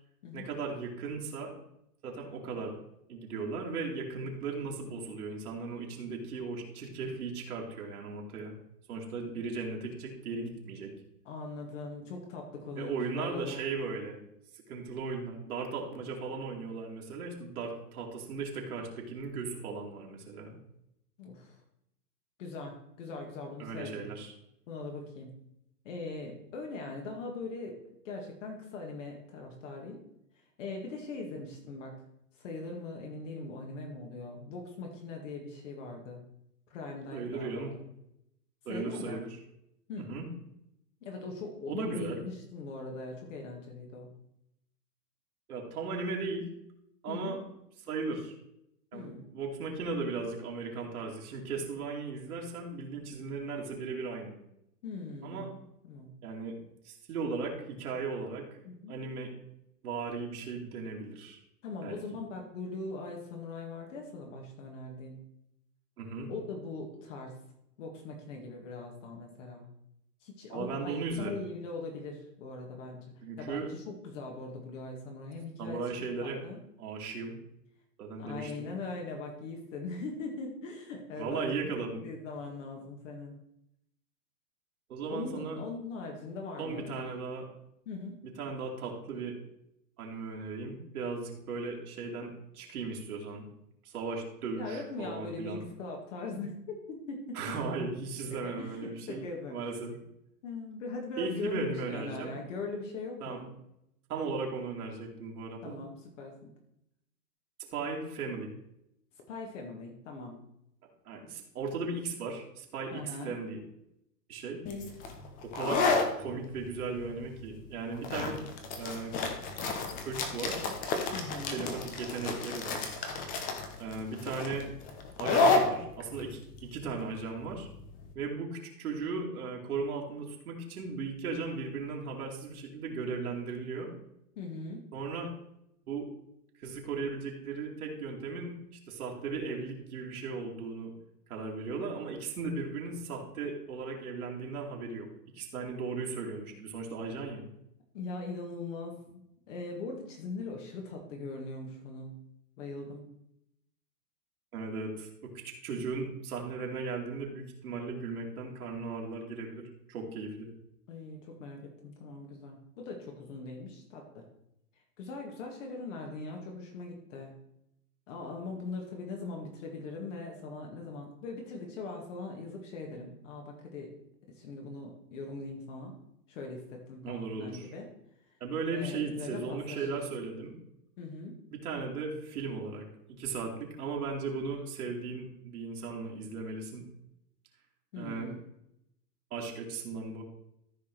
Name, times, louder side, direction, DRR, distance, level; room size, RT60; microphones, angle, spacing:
voice 1, 0.3-1.5 2.0-2.7 3.1-8.5 8.9-10.9 12.7-14.2 14.5-20.6 23.6-24.3 37.1-37.7 38.7-39.3 40.1-40.3 41.7-42.2 45.5-46.5 47.0-47.4 47.8-48.3 48.9-54.4 55.2-55.5 56.2-56.6 56.8-59.3 59.8-61.4 61.8-62.0 66.0-66.3 70.5-71.4 73.2-73.7 75.6-76.4 76.8-77.3 78.0-78.7 81.2-82.0 84.9-85.6 86.6-87.5 88.4-89.4 90.0-93.5 93.8-95.6 97.3-99.2 99.5-100.0 101.2-102.3 103.2-103.4 104.1-105.8 107.7-108.5 111.0-113.6 114.3-114.6 115.4-115.9 116.2-118.4 118.8-119.1 120.0-120.7 121.5-122.9 123.8-124.7 125.2-127.7 128.1-133.9 134.9-135.3 135.9-136.1 136.6-138.5 138.9-140.9 141.3-145.1 145.3-147.5 154.5-160.5 177.0-177.7 178.4-180.5 181.5-182.9 183.2-186.8 188.0-188.3 189.3-190.2, right 4 dB, 60° right, -1 dB, 2.7 m, -37 dB
voice 2, 11.3-13.6 21.2-21.6 22.4-24.1 24.7-25.3 25.8-27.8 28.0-30.0 30.6-31.9 32.4-36.2 36.7-37.7 38.7-39.2 39.9-40.1 41.0-44.1 47.1-47.4 48.9-49.3 54.8-55.5 55.8-56.1 58.6-59.0 61.6-65.2 66.3-67.3 67.8-69.7 70.2-73.0 73.4-75.8 76.2-76.6 78.2-81.6 81.8-83.3 85.1-87.1 87.9-88.2 94.6-97.5 98.4-99.6 100.4-103.5 105.6-106.5 109.3-110.4 112.9-113.4 121.1-121.7 134.4-134.8 147.9-152.1 152.6-153.0 160.9-164.2 165.0-167.3 168.1-173.9 174.3-175.9 176.3-177.9 178.7-180.0 181.0-181.4 187.9-188.4, left 3 dB, 50° left, 1 dB, 2.0 m, -41 dB
sound 1, 114.7-128.1, left 3 dB, 15° left, 0.9 m, -31 dB
13.5 x 4.9 x 4.6 m, 0.80 s
hypercardioid pair, 150°, 48 cm